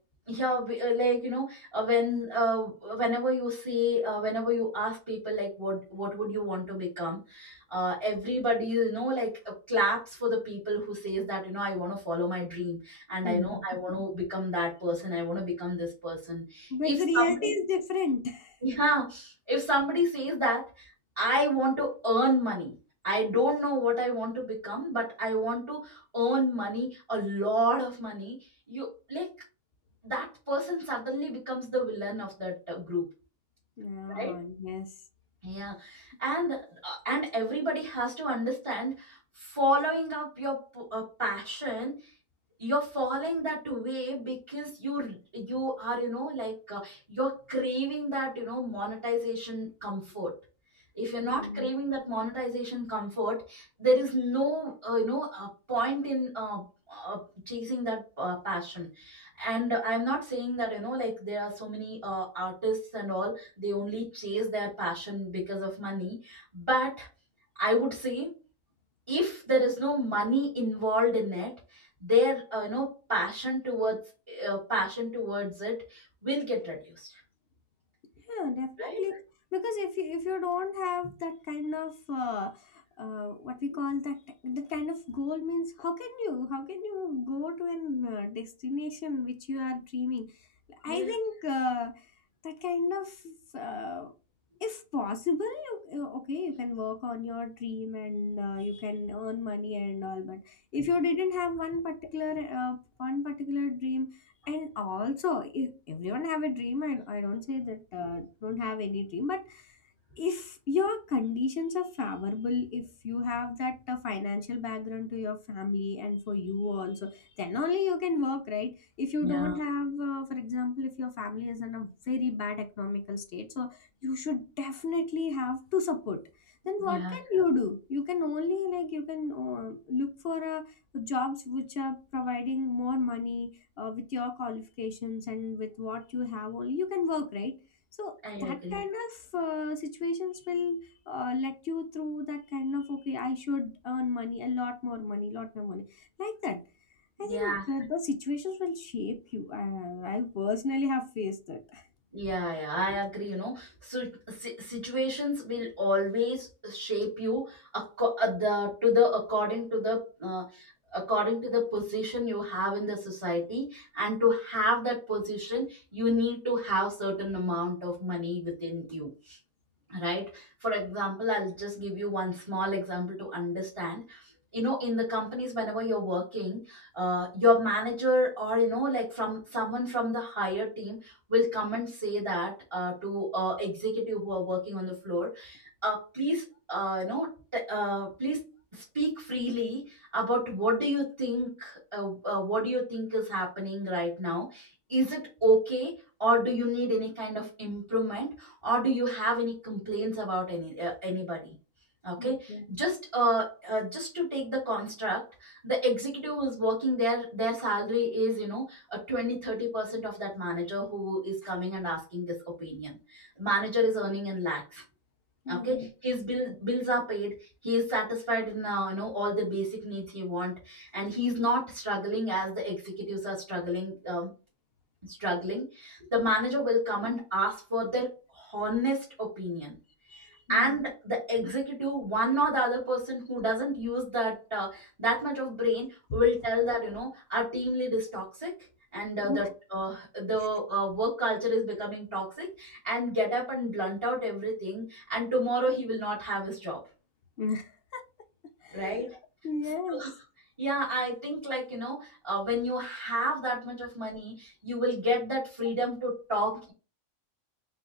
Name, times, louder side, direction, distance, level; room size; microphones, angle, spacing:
voice 1, 0.3-17.5 18.6-20.9 21.2-22.7 23.0-28.4 28.7-29.3 30.0-33.0 34.1-34.4 35.4-42.1 42.6-50.3 50.9-56.6 56.9-67.1 67.6-68.3 69.1-77.2 78.8-79.0 90.9-91.1 108.0-108.1 119.2-119.6 126.8-127.2 138.2-138.8 147.2-147.6 152.1-169.4 169.9-188.4 188.7-195.9 196.2-201.5 202.0-214.8 215.5-224.3 225.1-229.7 230.1-238.5 238.9-246.8 248.7-249.2 249.9-250.1 250.6-256.7, equal, 20° right, 1.6 m, -30 dB
voice 2, 13.2-13.8 16.7-18.5 33.8-34.9 51.2-51.7 78.3-79.2 79.5-84.2 84.4-90.3 90.8-91.9 92.4-94.1 94.6-104.1 104.5-109.8 110.2-126.2 126.7-130.7 130.9-137.6 138.0-138.1 138.4-140.8 141.1-146.6 147.2-151.8 202.2-202.6 215.5-215.9 230.1-230.7 236.1-236.2 239.2-239.4 247.4-248.0 248.6-249.1 249.4-250.0, left 4 dB, 65° left, 0.6 m, -32 dB
5.5 x 2.6 x 2.4 m
omnidirectional pair, 1.5 m